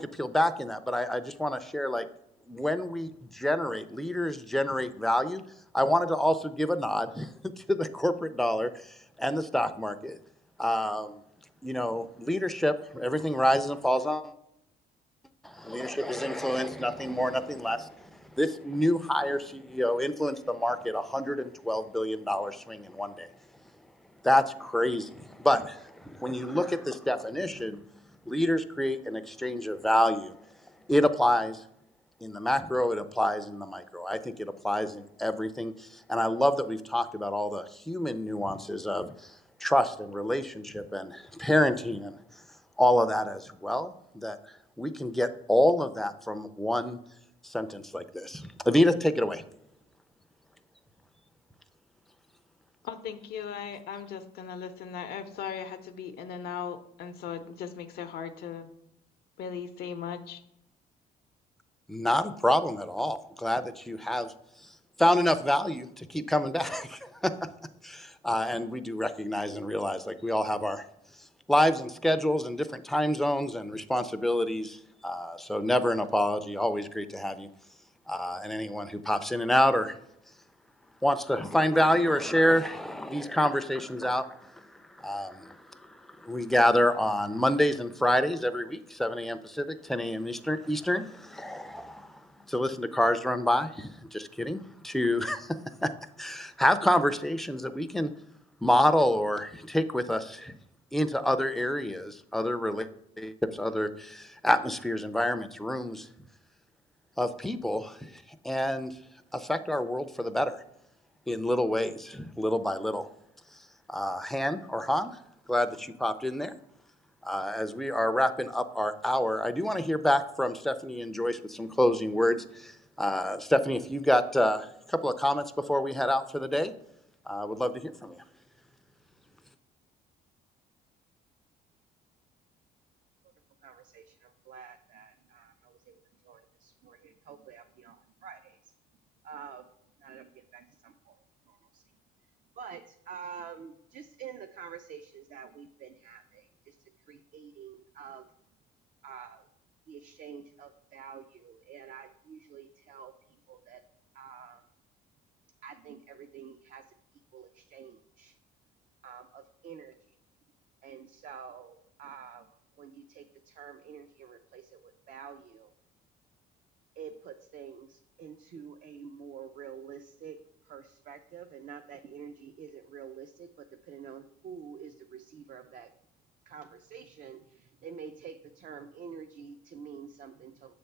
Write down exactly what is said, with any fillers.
to peel back in that, but I, I just want to share, like, when we generate, leaders generate value, I wanted to also give a nod to the corporate dollar and the stock market. Um, you know, leadership, everything rises and falls on. Leadership is influence, nothing more, nothing less. This new hire C E O influenced the market one hundred twelve billion dollars swing in one day. That's crazy. But when you look at this definition, leaders create an exchange of value. It applies in the macro, it applies in the micro. I think it applies in everything. And I love that we've talked about all the human nuances of trust and relationship and parenting and all of that as well, that we can get all of that from one sentence like this. Evita, take it away. Oh, thank you. I, I'm just going to listen. I, I'm sorry I had to be in and out, and so it just makes it hard to really say much. Not a problem at all. Glad that you have found enough value to keep coming back. uh, and we do recognize and realize, like, we all have our lives and schedules and different time zones and responsibilities. Uh, so never an apology. Always great to have you. Uh, and anyone who pops in and out or wants to find value or share these conversations out, um, we gather on Mondays and Fridays every week, seven a m Pacific, ten a m Eastern, Eastern, to listen to cars run by. Just kidding. To have conversations that we can model or take with us into other areas, other relationships, other atmospheres, environments, rooms of people, and affect our world for the better in little ways, little by little. Uh, Han or Han, glad that you popped in there. Uh, as we are wrapping up our hour, I do want to hear back from Stephanie and Joyce with some closing words. Uh, Stephanie, if you've got uh, a couple of comments before we head out for the day, I uh, would love to hear from you. Wonderful conversation. I'm glad that um, I was able to join this morning. Hopefully I'll be on Fridays. Uh, now that I'm getting back to some form of normalcy. But um, just in the conversations that we've been having, just the creating of uh, the exchange of value, and I usually tell people that uh, I think everything has an equal exchange um, of energy, and so uh, when you take the term energy and replace it with value, it puts things into a more realistic perspective, and not that energy isn't realistic, but depending on who is the receiver of that conversation, they may take the term energy to mean something to,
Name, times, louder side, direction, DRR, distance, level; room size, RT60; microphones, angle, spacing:
voice 1, 0.0-2.1 2.5-5.4 5.7-7.3 7.7-8.7 9.2-10.2 10.6-11.2 11.6-14.3 15.4-18.1 18.3-23.3 24.2-27.8 28.3-30.3 30.9-31.6 32.2-39.1 39.6-42.1 42.8-44.4 44.8-47.0 47.4-49.4 61.9-64.3 65.0-67.3 67.8-70.8 71.5-77.5 78.1-80.0 81.0-84.5 85.0-85.6 86.2-92.2 92.5-95.6 95.8-95.9 96.2-98.1 98.6-100.6 100.9-102.9 103.2-106.1 107.2-108.1 108.4-108.9 109.3-110.6 111.3-113.1 113.9-115.1 115.5-116.5 117.2-126.7 127.3-128.2, left 1 dB, ahead, 9 dB, 0.4 m, -28 dB
voice 2, 52.8-58.7 59.4-60.4, left 7 dB, 70° left, 8 dB, 0.6 m, -38 dB
voice 3, 133.6-138.7 139.2-139.7 140.0-141.2 141.5-141.8 142.6-146.8 147.1-148.3 149.0-149.5 149.9-153.1 153.5-153.8 154.1-154.7 155.6-156.8 157.3-158.4 159.0-159.9 160.8-165.7 167.0-170.4 170.6-173.5 173.9-175.9 176.5-180.7, right 7 dB, 50° right, 7 dB, 0.5 m, -47 dB
7.1 x 3.4 x 5.4 m, 0.78 s
cardioid pair, 110°, 17 cm